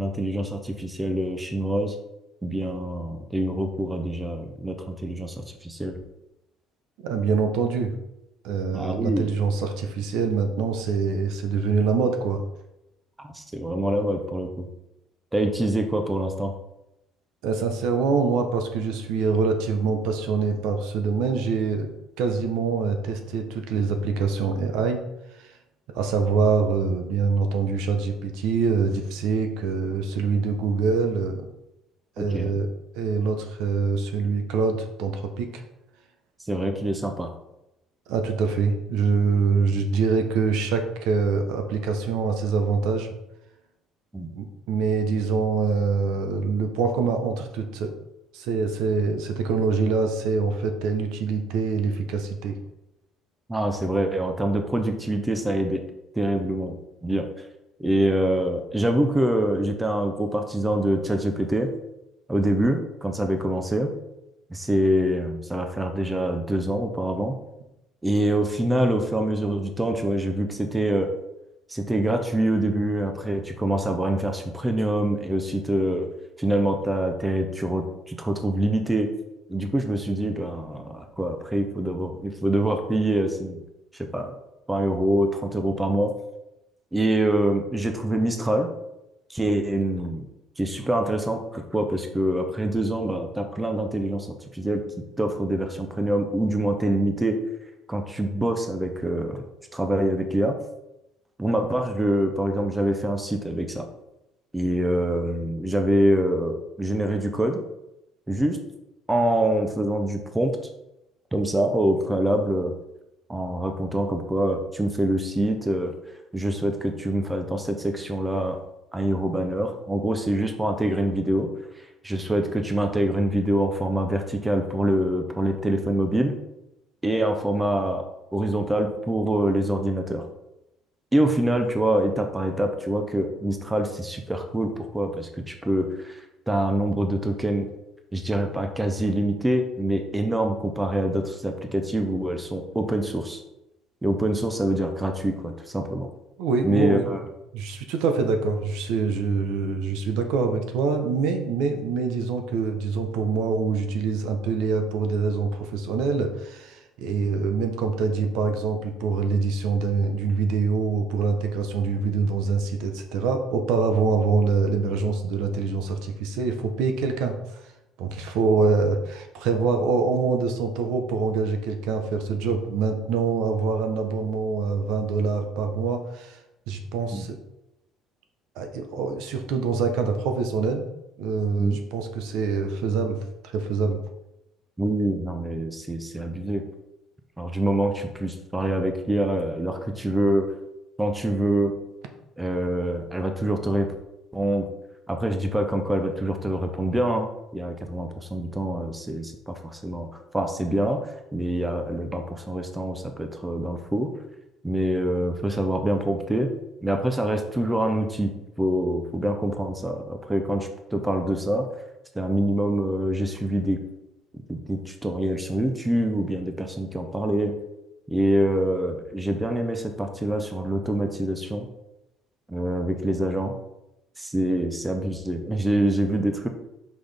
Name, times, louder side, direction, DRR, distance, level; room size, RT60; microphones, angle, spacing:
voice 1, 0.0-2.0 2.4-6.0 8.7-9.3 13.2-14.7 15.3-16.5 32.2-32.6 36.5-37.3 44.1-44.3 53.5-55.8 56.1-56.8 57.0-57.3 57.8-61.7 62.3-63.9 64.5-67.4 68.0-71.1 71.7-76.1 76.4-79.1 79.5-83.6 83.9-84.3 84.7-86.1 86.9-88.7 89.3-90.2 90.6-94.8 95.2-97.4 97.9-99.4 99.7-100.6 101.4-103.9 104.5-107.6 108.3-108.6 109.1-110.6 111.3-112.7 113.3-115.9 116.3-118.6 118.9-121.5 122.0-126.4 127.0-128.0 128.3-130.3 131.1-137.7 138.1-143.4 144.0-146.1 146.6-147.2 177.1-177.3 181.6-181.8 184.8-186.6 187.4-190.5 191.0-191.7 192.4-193.9 194.3-194.7 195.1-197.3 197.5-200.1 200.3-204.1 204.6-206.5 206.8-211.7 212.2-213.8 214.5-217.5 218.1-221.7 222.5-223.5 224.2-226.5, right 1 dB, 10° right, 5 dB, 0.5 m, -25 dB
voice 2, 7.0-7.9 8.4-12.4 17.4-21.9 22.2-25.0 25.4-25.5 25.9-31.5 32.2-32.7 33.0-35.6 38.1-43.1 44.3-47.9 48.3-52.6 146.4-147.1 147.5-167.4 168.0-176.4 176.7-177.4 178.6-180.8 181.2-183.2 183.5-184.0, right 5 dB, 75° right, 6 dB, 0.8 m, -25 dB
6.0 x 5.3 x 3.4 m, 0.90 s
cardioid pair, 175°, 0 cm